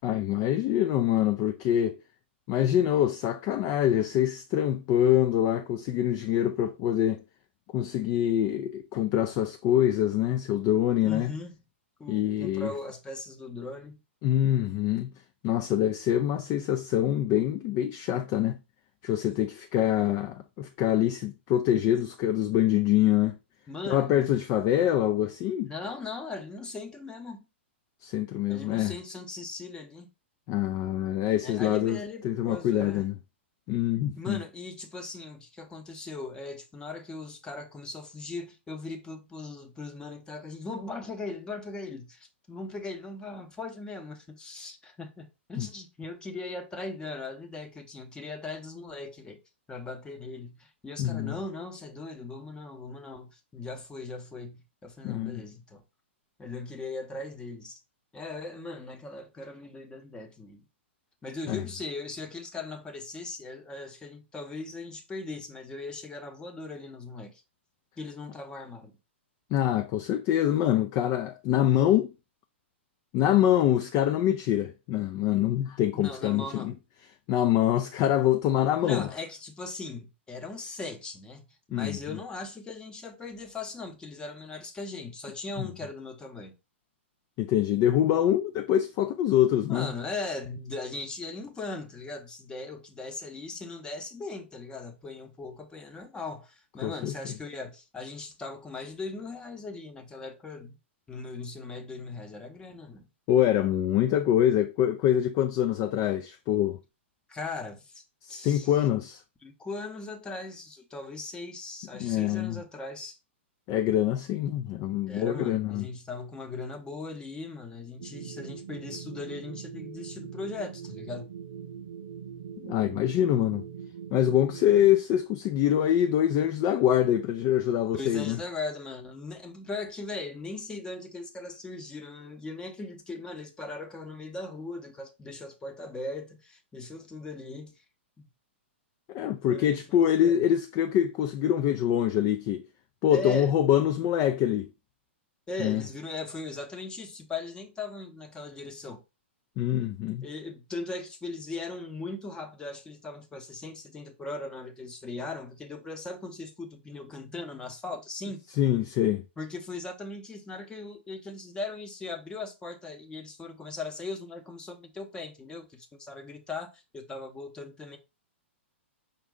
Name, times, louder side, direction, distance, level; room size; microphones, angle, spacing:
voice 1, 0.0-2.0 2.5-7.2 7.7-11.3 12.1-12.7 14.2-15.1 15.4-18.6 19.0-23.4 23.9-25.7 28.0-28.9 30.5-32.0 32.2-33.1 33.7-34.4 45.6-45.7 51.0-51.3 55.0-55.4 61.5-61.6 69.5-72.1 73.1-76.7 77.3-79.0 81.7-82.0 85.6-85.7 87.4-89.9 96.8-97.1 103.3-106.8 108.2-109.2 112.0-112.6 113.7-115.9 122.6-123.6 124.1-128.4 139.1-142.6 143.0-144.7 145.6-145.8 149.6-150.2 158.6-159.2, left 11 dB, 35° left, 0.3 m, -25 dB
voice 2, 11.0-11.6 12.0-14.0 23.7-24.3 25.6-27.5 28.5-30.1 31.4-33.1 34.2-49.4 49.7-55.8 56.4-57.8 58.1-60.6 61.2-67.4 68.0-68.9 75.9-76.8 78.8-86.5 89.7-100.7 101.1-103.1 107.3-108.0 108.3-108.8 109.4-113.2 115.1-121.3 127.9-137.7 138.2-138.3 139.5-140.5 143.1-143.6 145.5-149.0 150.2-158.4 159.4-168.0, left 3 dB, 15° left, 0.7 m, -39 dB
sound 1, 118.0-125.0, right 8 dB, 65° right, 0.5 m, -42 dB
5.1 x 2.2 x 3.6 m
hypercardioid pair, 120°, 7 cm